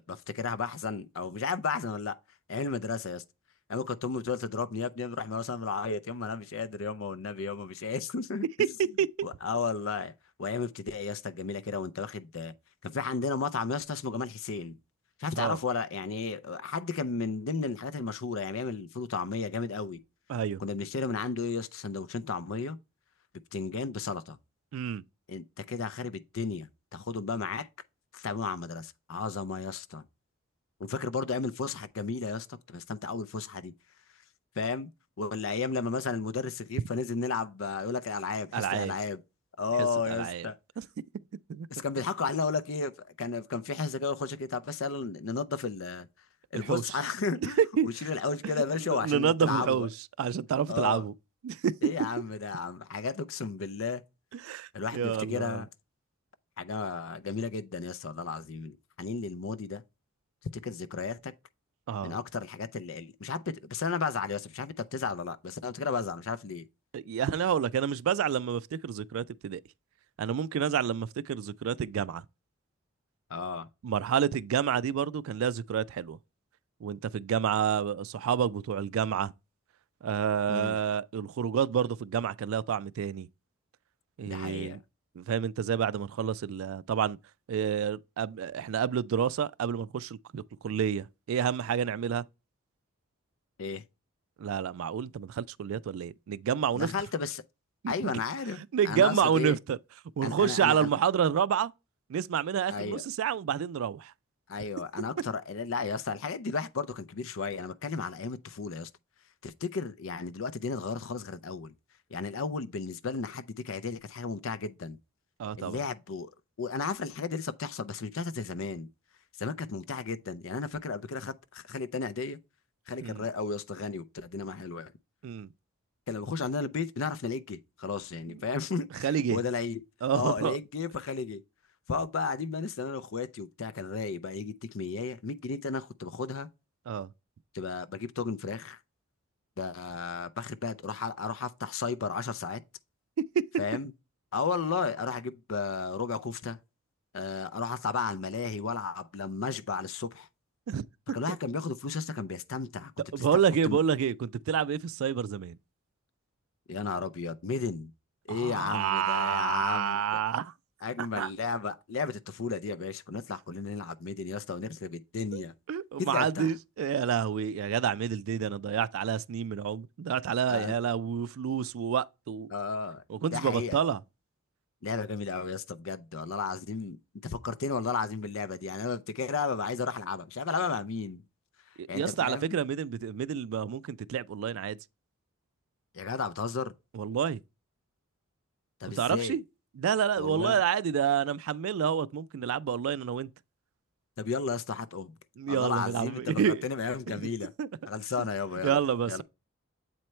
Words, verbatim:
بفتكرها بحزن او مش عارف بحزن ولا لا. ايام المدرسه يا اسطى، انا كنت امي بتقعد تضربني يا ابني نروح مثلا بالعيط، يما انا مش قادر يما والنبي يما مش قادر. اه والله. وايام ابتدائي يا اسطى الجميله كده، وانت واخد، كان في عندنا مطعم يا اسطى اسمه جمال حسين، مش عارف اه. تعرفه ولا يعني. حد كان من ضمن الحاجات المشهوره يعني، بيعمل فول وطعميه جامد قوي. ايوه. كنا بنشتري من عنده ايه يا اسطى، سندوتشين طعميه ببتنجان بسلطه. امم. انت كده خارب الدنيا، تاخدهم بقى معاك تستعملهم على المدرسه، عظمه يا اسطى. وفاكر برضه ايام الفسحه الجميله يا اسطى، كنت بستمتع قوي الفسحه دي، فاهم؟ ولا ايام لما مثلا المدرس يغيب فننزل نلعب، آه، يقول لك الالعاب، حصه العاب. الالعاب. حصه اه يا العاب. اسطى. بس كان بيضحكوا علينا، يقول لك ايه، كان كان في حصه كده يخش كده، طب بس يلا ننظف ال- الحوش. الفسحه. وشيل الحوش كده يا باشا، وعشان ننضف تلعبوا بقى. الحوش عشان تعرفوا اه. تلعبوا. ايه يا عم ده، يا عم حاجات اقسم بالله الواحد يا الله. بيفتكرها، حاجه جميله جدا يا اسطى والله العظيم. حنين للماضي ده، تفتكر ذكرياتك، من اه. اكتر الحاجات اللي, اللي مش عارف بت... بس انا بزعل يا اسطى، مش عارف انت بتزعل ولا لا، بس انا كده بزعل مش عارف ليه. يعني انا هقول لك، انا مش بزعل لما بفتكر ذكريات ابتدائي، انا ممكن ازعل لما افتكر ذكريات الجامعه. اه. مرحله الجامعه دي برضو كان لها ذكريات حلوه، وانت في الجامعه صحابك بتوع الجامعه. امم. آه الخروجات برضو في الجامعه كان لها طعم تاني. ده إيه، حقيقه. فاهم انت ازاي بعد ما نخلص ال- طبعا. إيه أب... احنا قبل الدراسه، قبل ما نخش الك- الكليه، ايه اهم حاجه نعملها؟ ايه. لا لا، معقول انت ما دخلتش كليات ولا ايه؟ نتجمع ونفطر. دخلت بس. ايوه انا عارف، انا نتجمع اقصد ايه. ونفطر انا ونخش انا على انا انا المحاضرة الرابعة، نسمع منها آخر نص ايوه. ساعة وبعدين نروح. ايوه انا اكتر، لا يا اسطى الحاجات دي الواحد برضه كان كبير شويه، انا بتكلم على ايام الطفوله يا اسطى. تفتكر يعني دلوقتي الدنيا اتغيرت خالص غير الاول. يعني الاول بالنسبه لنا حد يديك عيديه دي كانت حاجه ممتعه جدا. اه طبعا. اللعب و... وانا عارف ان الحاجات دي لسه بتحصل، بس مش بتاعت زي زمان. زمان كانت ممتعه جدا يعني. انا فاكر قبل كده خدت خالي التاني عيديه. خالي كان امم. رايق قوي يا اسطى، غني وبتاع، الدنيا معاه حلوه يعني. امم. كان لما بيخش عندنا البيت بنعرف نلاقيه جه خلاص يعني، فاهم؟ هو خالجي. ده العيد، اه اه. الاقيه جه فخالي جه. فاقعد بقى قاعدين بقى نستنى انا واخواتي وبتاع، كان رايق بقى، يجي يديك مية مية جنيه دي انا كنت باخدها. اه. كنت ب- بجيب طاجن فراخ، ب- باخد بقى اروح اروح افتح سايبر 10 ساعات، فاهم؟ اه والله اروح اجيب آه، ربع كفته، آه، اروح اطلع بقى على الملاهي والعب لما اشبع للصبح. فكان الواحد كان بياخد فلوس اصلا، كان بيستمتع، كنت طب بقول بتستمتع لك ايه، كنت م... بقول لك ايه، كنت بتلعب ايه في السايبر زمان؟ يا نهار ابيض، ميدن. ايه يا عم ده يا عم ده، آه. اجمل لعبه، لعبه الطفوله دي يا باشا. كنا نطلع كلنا نلعب ميدن يا اسطى ونخرب الدنيا. اكيد ما لعبتها. حدش، يا لهوي يا جدع، ميدل دي, دي انا ضيعت عليها سنين من عمري، ضيعت عليها اه. يا لهوي فلوس ووقت و... آه، وما ده كنتش حقيقه. ببطلها. لعبه جميله قوي يا اسطى بجد والله العظيم، انت فكرتني والله العظيم باللعبه دي يعني. انا بفتكرها ببقى عايز اروح العبها، مش عارف العبها مع مين. يعني يا انت اسطى على فاهم. فكره، ميدل بت... ميدل بقى ممكن تتلعب اونلاين عادي. يا جدع بتهزر. والله. طب ما تعرفش؟ ازاي؟ لا لا لا والله والله. عادي، ده انا محملها اهوت، ممكن نلعبها اونلاين انا وانت. طب يلا يا اسطى هات امك، والله يلا العظيم نلعب. انت فكرتني بايام جميله. خلصانه يابا، يلا يلا بس. يلا.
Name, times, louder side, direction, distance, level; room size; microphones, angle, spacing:
voice 1, 0.1-2.2 2.5-3.2 3.7-8.7 9.2-10.1 10.4-12.5 12.8-14.7 15.2-20.0 20.6-22.8 23.5-24.4 25.3-27.7 28.1-30.0 30.8-33.7 34.6-34.9 35.2-39.2 39.6-40.6 41.7-42.9 43.2-46.1 46.5-47.6 47.8-49.9 50.7-51.0 51.8-54.0 54.7-55.7 56.6-59.8 60.6-61.3 62.0-66.7 73.3-73.7 80.5-80.8 84.3-84.8 93.6-93.8 96.7-97.4 97.9-99.6 100.2-100.9 102.7-103.0 104.5-108.9 109.4-111.7 112.1-115.0 115.6-116.3 116.6-118.9 119.4-122.4 122.9-124.9 126.1-129.8 130.1-131.4 131.9-136.5 137.5-138.8 139.6-142.6 143.6-143.9 144.3-146.6 147.1-150.3 151.1-153.3 153.6-153.8 156.7-157.9 158.3-160.2 160.8-165.5 166.0-166.5 170.5-170.7 172.5-173.0 173.3-173.8 174.8-177.0 177.2-181.2 181.9-182.6 185.9-186.7 188.8-189.4 190.2-190.6 194.2-195.1 195.5-197.5 197.9-198.8 199.1-199.2, left 5 dB, 70° left, 0.5 m, -33 dB
voice 2, 24.7-25.0 38.5-38.9 39.8-40.5 40.8-40.9 41.5-41.7 46.5-46.8 47.6-48.1 48.4-48.5 48.9-49.9 50.2-51.1 51.4-51.7 54.3-55.6 61.9-62.2 66.9-69.6 70.2-72.2 73.8-76.2 76.8-79.3 80.0-83.3 84.2-84.8 85.2-87.2 87.5-92.2 94.4-96.9 97.8-98.2 98.7-99.8 100.2-101.7 102.1-104.1 115.4-115.8 123.0-123.2 125.2-125.5 128.3-128.4 129.0-129.4 130.0-130.6 136.9-137.1 150.7-150.8 151.3-151.4 153.1-155.6 158.3-160.5 161.0-161.3 165.3-172.5 173.1-174.0 181.8-184.8 186.9-187.4 189.0-189.4 189.8-193.3 195.4-196.6 197.1-197.2 197.6-197.7 198.2-198.3 198.6-199.2, right 8 dB, 80° right, 0.3 m, -29 dB
7.8 x 4.4 x 3.1 m
head